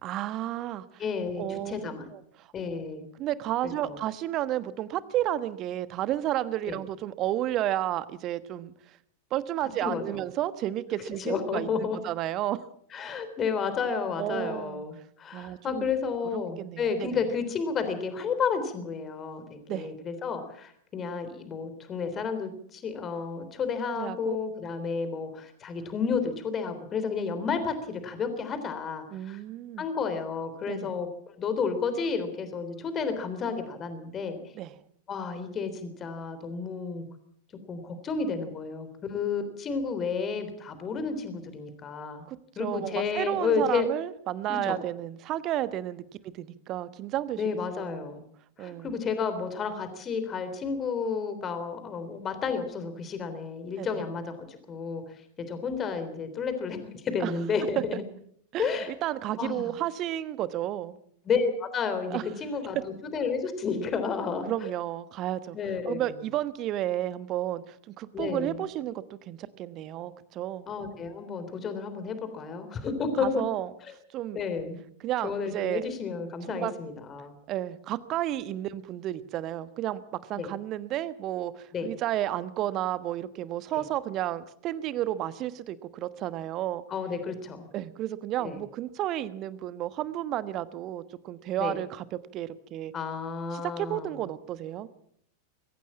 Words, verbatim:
아. 예. 어. 주최자만. 예. 근데 가셔 그래서 가시면은 보통 파티라는 게 다른 네. 사람들이랑도 좀 어울려야 이제 좀 뻘쭘하지 그쵸, 그쵸. 않으면서 재밌게 즐길 수가 있는 그쵸. 거잖아요. 네. 맞아요, 어. 맞아요. 와 아 좀 그래서 어렵겠네요. 예 네네. 그러니까 그 친구가 되게 활발한 친구예요 네. 되게. 그래서 그냥 이 뭐 동네 사람도 치 어 초대하고 초대하고 그다음에 뭐 자기 동료들 초대하고 그래서 그냥 "연말 파티를 가볍게 하자." 음. 한 거예요. 네네. 그래서 "너도 올 거지?" 이렇게 해서 이제 초대는 감사하게 받았는데 네. 와 이게 진짜 너무 쪼끔 걱정이 되는 거예요. 그 친구 외에 다 모르는 친구들이니까. 그쵸. 그리고 뭔가 제 새로운 어 제 사람을 만나야 그렇죠. 되는 사귀어야 되는 느낌이 드니까 긴장될 수 네. 있어요. 맞아요. 예. 그리고 제가 뭐 저랑 같이 갈 친구가 어 마땅히 없어서 그 시간에 일정이 네네. 안 맞아 가지고 이제 저 혼자 인제 쫄래쫄래 가게 됐는데 일단 가기로 아. 하신 거죠? 네. 맞아요. 이제 그 친구가 또 초대를 해 줬으니까. 그럼요. 가야죠. 아 그러면 네. 이번 기회에 한번 좀 극복을 해 네. 보시는 것도 괜찮겠네요. 그쵸? 아 네. 한번 도전을 한번 해 볼까요? 가서 좀 네. 그냥 조언을 좀 해 이제 주시면 정말 감사하겠습니다. 예 가까이 있는 분들 있잖아요. 그냥 막상 네. 갔는데 뭐 네. 의자에 앉거나 뭐 이렇게 뭐 네. 서서 그냥 스탠딩으로 마실 수도 있고 그렇잖아요. 어 네. 그렇죠. 예. 그래서 그냥 뭐 네. 근처에 있는 분 뭐 한 분만이라도 쪼끔 대화를 네. 가볍게 이렇게 시작해 보는 건 아. 어떠세요?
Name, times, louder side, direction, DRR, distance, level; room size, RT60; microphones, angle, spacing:
voice 1, 0.0-1.0 1.4-2.5 3.2-8.7 9.3-12.7 14.2-14.8 15.3-15.9 16.3-17.2 19.7-19.9 24.0-24.4 29.1-29.8 30.7-30.9 34.5-34.7 42.3-46.0 46.3-47.4 47.8-48.1 48.6-49.0 53.8-54.0 57.2-57.3 58.5-58.7 59.0-61.0 62.1-62.2 62.7-62.8 64.5-65.6 65.8-70.7 73.2-73.7 74.1-74.4 75.0-75.9 76.5-76.7 77.5-80.0 80.3-86.8 87.7-92.9 93.5-94.9, right 13 dB, 35° right, 15 dB, 1.2 m, -32 dB
voice 2, 1.0-2.1 2.5-3.1 3.6-4.0 6.7-6.8 9.6-10.2 11.3-12.0 12.9-29.4 29.8-31.1 31.4-34.4 35.1-37.1 37.7-42.3 42.6-43.9 44.5-44.8 47.4-48.2 48.6-55.0 55.5-58.0 58.6-59.0 59.4-59.7 61.3-64.7 65.5-66.2 68.1-68.6 70.7-73.4 74.3-74.8 75.2-77.4 80.4-80.5 81.7-81.9 83.8-83.9 86.9-87.7 88.4-88.6 91.6-91.8 92.9-94.2, left 5 dB, 25° left, 9 dB, 3.5 m, -31 dB
23.0 x 15.5 x 7.4 m, 0.67 s
figure-of-eight pair, 90°, 0 cm